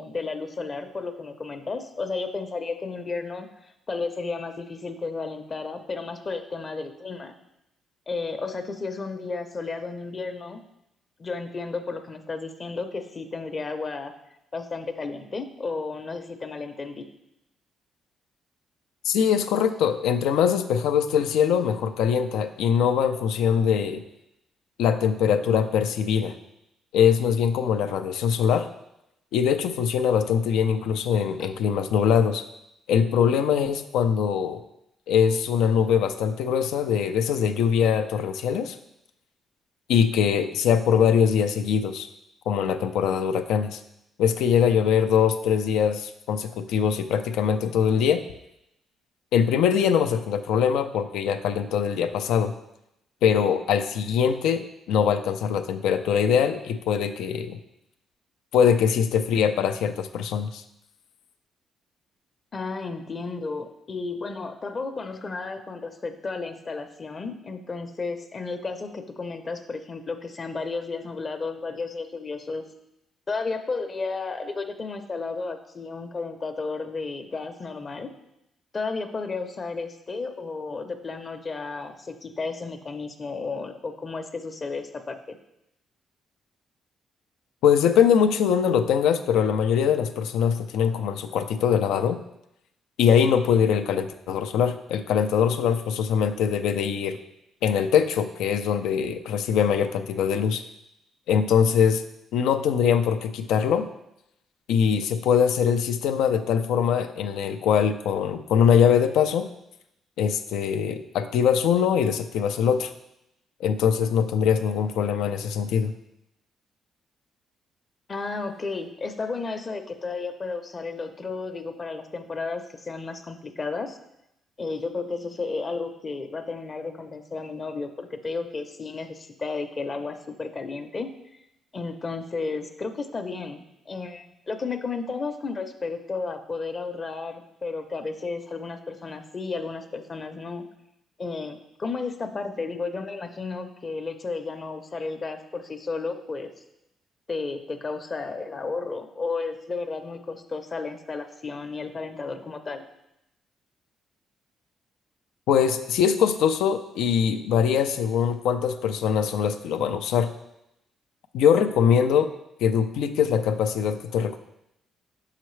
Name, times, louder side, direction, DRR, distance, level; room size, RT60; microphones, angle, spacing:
voice 1, 0.0-7.3 8.1-10.6 11.2-14.1 14.5-17.0 31.4-31.5 62.5-72.6 73.3-78.1 78.7-85.4 118.1-124.0 124.6-131.1 131.7-140.6 141.2-146.5 147.3-152.9, left 4 dB, 35° left, 7 dB, 0.7 m, -33 dB
voice 2, 19.0-24.0 24.8-26.3 26.9-28.7 29.3-32.4 32.9-34.6 35.1-38.8 39.9-42.1 42.5-43.8 44.2-48.2 49.3-52.5 53.2-57.6 58.5-60.6 87.6-92.2 93.0-97.2 97.6-100.6 101.3-102.0 102.3-103.9 104.7-109.5 110.2-112.9 113.6-115.9 155.5-160.3 161.3-162.3 162.6-164.4, left 7 dB, 90° left, 8 dB, 0.4 m, -22 dB
6.3 x 5.6 x 3.2 m, 0.83 s
cardioid pair, 90°, 0 cm